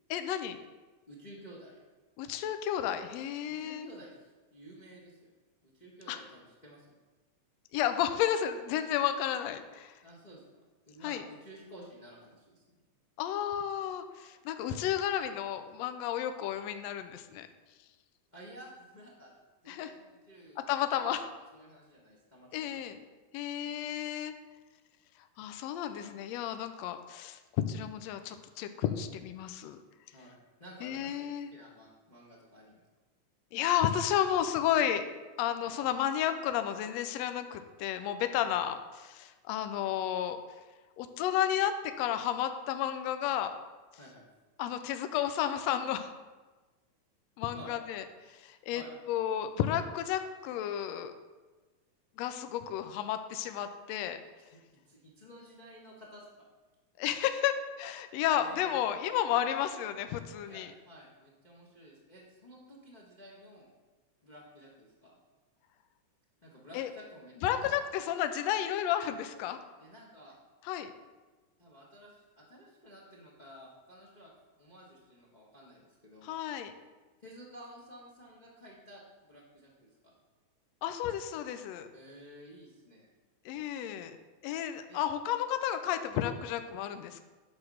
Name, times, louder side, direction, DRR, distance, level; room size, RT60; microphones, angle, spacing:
voice 1, 0.1-0.6 2.2-3.8 6.1-6.2 7.7-9.9 11.0-11.2 13.2-17.5 19.7-19.9 20.7-21.3 22.5-23.0 23.3-24.3 25.4-27.4 27.7-29.8 30.8-31.5 33.5-35.0 35.4-40.4 41.0-43.6 44.6-46.1 47.4-48.8 49.1-51.1 52.2-54.2 57.0-60.7 66.7-66.9 67.4-69.6 70.6-70.9 76.2-76.7 80.8-81.9 83.4-84.2 84.4-87.2, left 10 dB, 85° left, 9 dB, 1.5 m, -32 dB
voice 2, 1.1-1.8 3.5-5.3 5.6-6.9 10.0-10.4 10.9-12.8 18.3-19.3 19.6-21.3 21.5-22.8 30.1-32.8 35.6-35.8 38.3-38.5 44.0-44.2 47.5-47.7 48.7-48.9 54.4-54.6 54.8-56.3 58.4-58.8 60.5-63.7 64.2-65.1 66.4-68.1 69.8-70.4 71.6-74.3 74.6-76.3 77.2-80.1 81.9-83.1 84.9-85.0, equal, 65° left, -4 dB, 0.4 m, -52 dB
9.5 x 4.5 x 6.3 m, 1.3 s
omnidirectional pair, 3.5 m